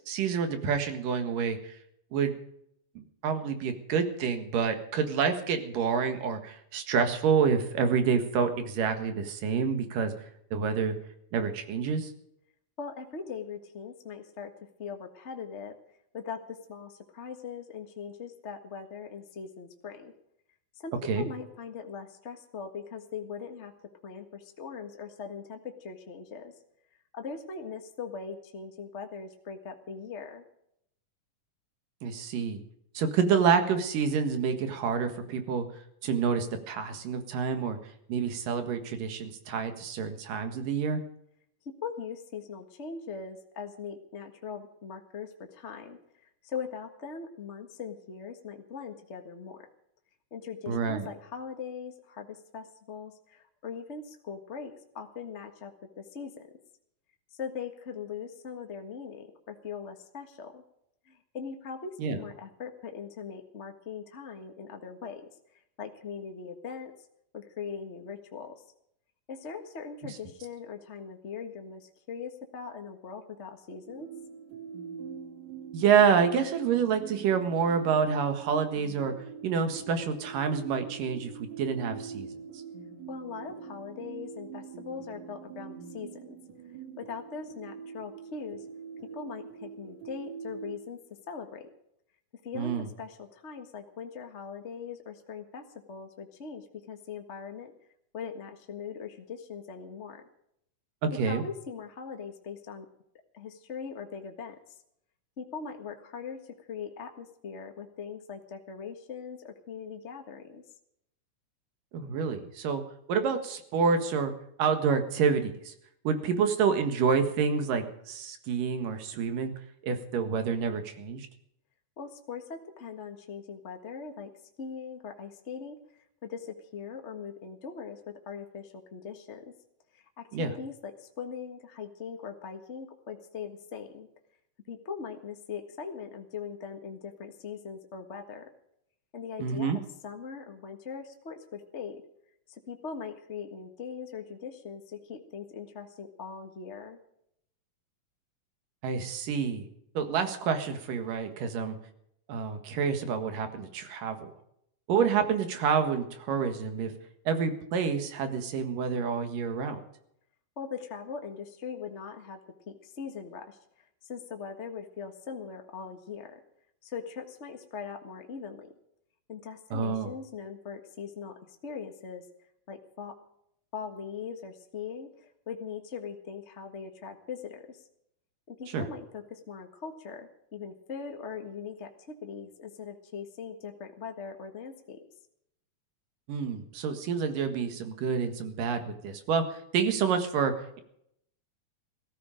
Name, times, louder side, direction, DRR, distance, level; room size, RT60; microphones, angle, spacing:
voice 1, 0.0-1.7 2.1-2.4 3.0-11.0 11.3-12.1 21.0-21.3 32.0-32.6 32.9-35.7 36.0-37.8 38.1-41.0 50.7-51.0 62.0-62.2 75.7-79.1 79.4-82.3 92.5-92.9 101.0-101.4 111.9-112.8 113.1-114.3 114.6-115.7 116.0-119.5 119.8-121.3 130.3-130.5 139.4-139.8 148.8-149.7 149.9-151.8 152.3-154.3 154.9-156.9 157.3-159.8 169.7-170.1 178.7-178.9 186.3-190.8, right 6 dB, 80° right, 7 dB, 3.3 m, -28 dB
voice 2, 12.8-14.5 14.8-15.8 16.1-20.1 20.8-23.7 24.0-26.5 27.1-30.4 41.6-49.7 50.3-56.5 57.3-60.6 61.0-65.3 65.8-66.9 67.3-68.6 69.3-74.1 83.1-86.4 87.0-88.6 89.1-91.0 91.3-91.7 92.4-97.7 98.1-100.2 101.3-102.9 103.3-104.5 105.4-110.6 122.0-124.3 124.6-125.8 126.2-129.4 129.9-134.1 134.7-138.5 139.1-139.7 140.0-142.0 142.5-147.0 160.6-162.4 162.7-163.6 164.0-166.4 166.8-168.7 169.3-172.2 172.7-173.2 173.7-177.8 178.5-185.0, left 6 dB, 40° left, 4 dB, 1.0 m, -41 dB
sound 1, 73.9-90.8, right 7 dB, 55° right, 3.4 m, -44 dB
17.5 x 15.0 x 5.1 m, 0.73 s
omnidirectional pair, 3.8 m